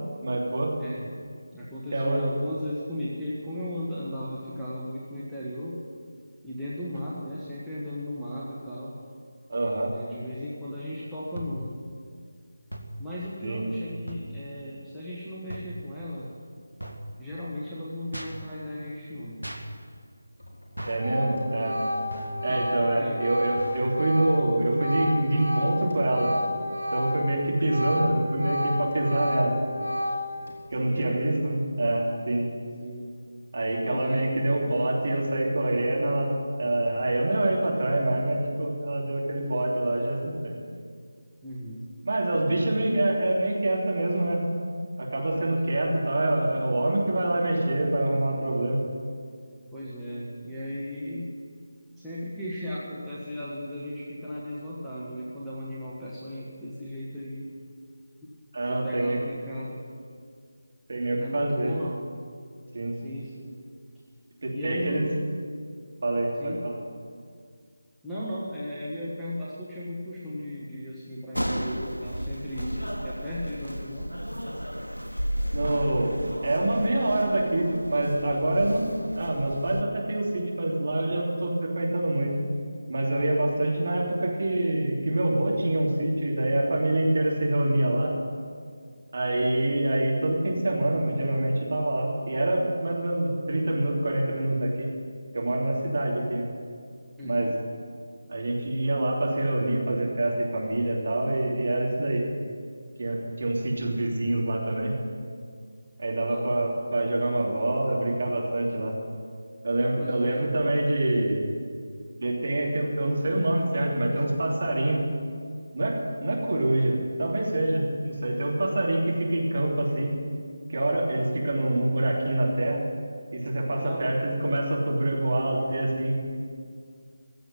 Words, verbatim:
Mas, pô, É, aconteceu é já uma. algumas vezes comigo, porque como eu anda- andava, ficava muito no interior e dentro do mato, né? Sempre andando no mato e tal. É, Aham. de vez em quando a gente topa numa. Mas o pior, bicho, é Sim. que é, se a gente não mexer com elas, geralmente elas não vêm atrás da gente, não. É mesmo? É. É, então, é. Eu, eu, eu fui no. Eu fui de, de encontro com ela. Então eu fui meio que pisando, fui meio que pra pisar nela. Que eu não Sem tinha querer. visto. É, sim. Sim. Aí que Pois ela é. meio que deu um bote e eu saí correndo. Ela, ela- aí eu não ia pra trás, mas, mas tipo, ela deu aquele bote lá, eu já assustei. Uhum. Mas os bichos é meio, é, é meio quieta mesmo, né? Acaba sendo quieto e tal. É, é o homem que vai lá mexer, vai arrumar problema. Pois é. E aí, sempre que acontece, às vezes a gente fica na desvantagem, né? Quando é um animal peçonhento desse jeito aí, se Ah, tem pegá-los em nem, casa, tem nem o não que é muito bom, fazer. não. Sim, Sim, sim. sim. Porque E tem aí, no... aqueles. Fala aí, pode Sim. falar. Não, não, é, eu ia perguntar se tu tinha muito costume de, de ir assim pra interior e tal, sempre ia. É perto aí de onde tu mora? No, é uma meia hora daqui, mas agora eu não. Ah, meus pais até têm um sítio, mas lá eu já não estou frequentando muito. Mas eu ia bastante na época que, que meu avô tinha um sítio, e daí a família inteira se reunia lá. Aí, aí todo fim de semana, geralmente eu tava lá. E era mais ou menos trinta minutos, quarenta minutos daqui, que eu moro na cidade aqui, né? Mas Uhum. a gente ia lá para se reunir, fazer festa em família e tal, e, e era isso daí. Tinha, tinha uns sítios vizinhos lá também. Aí dava pra, pra jogar uma bola, brincar bastante lá. Eu lembro, Pois eu é. lembro também de, de tem aquele, eu não sei o nome certo, mas tem uns passarinhos. Não é, não é coruja, talvez seja, não sei. Tem um passarinho que fica em campo assim, que a hora eles ficam num, num buraquinho na terra, e se você passa Ah, perto eles começam a voar assim.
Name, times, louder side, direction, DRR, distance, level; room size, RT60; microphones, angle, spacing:
voice 1, 0.2-0.7 1.9-2.2 9.5-9.9 13.4-13.6 20.8-21.8 22.4-26.3 26.9-29.5 30.7-32.5 33.5-40.6 42.0-44.4 45.0-48.8 58.5-59.2 60.9-61.7 62.7-62.9 64.4-65.0 66.0-66.8 75.5-76.2 76.4-78.9 79.1-82.3 82.9-88.1 89.1-94.9 95.3-96.5 97.2-97.5 98.3-102.2 103.0-104.9 106.0-108.9 109.6-111.4 112.2-115.0 115.7-120.1 120.7-122.8 123.3-126.4, right 1 dB, 45° right, -2 dB, 3.2 m, -26 dB
voice 2, 0.8-1.1 1.5-5.8 6.4-9.0 9.9-11.8 13.0-16.3 17.2-19.4 22.5-22.7 23.0-23.2 30.7-31.4 32.8-33.1 33.8-34.3 41.4-41.9 49.7-51.3 52.0-57.5 58.7-59.8 61.1-62.1 62.9-63.6 64.5-65.2 66.4-66.6 68.0-74.1 89.4-89.7 97.2-97.5 106.3-106.6 110.0-110.5 123.8-124.2, equal, ahead, -13 dB, 1.4 m, -36 dB
sound 1, 11.4-11.8 12.7-13.1 14.1-14.4 15.5-15.8 16.8-17.1 18.1-18.4 19.4-19.8 20.8-21.1 22.1-22.4 23.6-23.9, right 1 dB, 90° right, 1.9 m, -38 dB
Organ, 20.4-20.6 21.0-27.3 27.6-30.5, left 1 dB, 50° left, 3.7 m, -31 dB
sound 2, 71.3-79.8, equal, 90° left, 0.8 m, -34 dB
15.5 x 7.8 x 9.9 m, 2.1 s
figure-of-eight pair, 160°, 0 cm